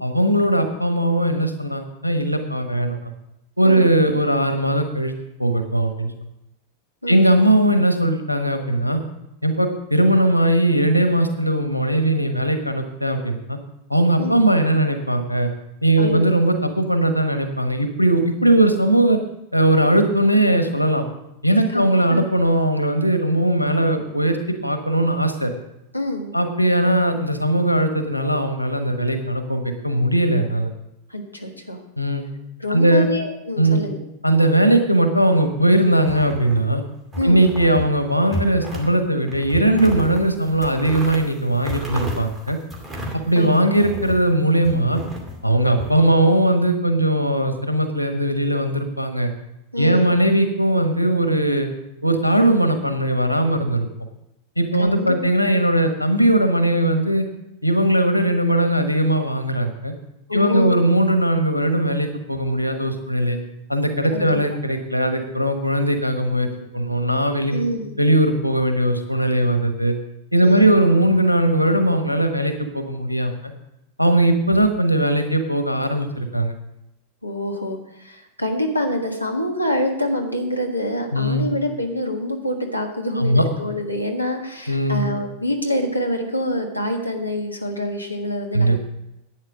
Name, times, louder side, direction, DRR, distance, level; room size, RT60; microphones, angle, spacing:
voice 1, 0.0-3.1 3.6-5.1 5.4-6.1 7.1-9.0 9.4-13.6 13.9-15.5 15.8-19.2 19.5-21.0 21.4-24.4 24.6-25.5 26.3-30.7 32.0-32.2 32.7-33.1 33.6-33.8 34.2-36.8 37.2-42.6 43.3-45.0 45.4-49.3 49.8-51.7 52.0-53.9 54.6-57.3 57.6-59.9 60.3-63.4 63.7-66.5 66.7-67.6 68.0-69.9 70.3-73.5 74.0-76.5 81.1-81.4 83.2-83.4 84.7-85.0 88.5-88.8, right 1 dB, 90° right, 7 dB, 1.3 m, -19 dB
voice 2, 21.7-22.2 25.9-26.3 31.1-31.8 32.6-34.0 37.2-37.4 43.3-43.5 49.7-50.1 54.8-55.2 60.3-60.8 64.1-64.4 67.5-67.9 70.4-70.8 77.2-88.8, left 1 dB, 90° left, 2 dB, 1.5 m, -26 dB
sound 1, 36.0-36.7 37.1-37.9 38.2-38.9 39.3-44.3 44.6-45.9, right 1 dB, 10° right, 2.4 m, -32 dB
11.0 x 9.1 x 5.1 m, 0.85 s
figure-of-eight pair, 90°, 0 cm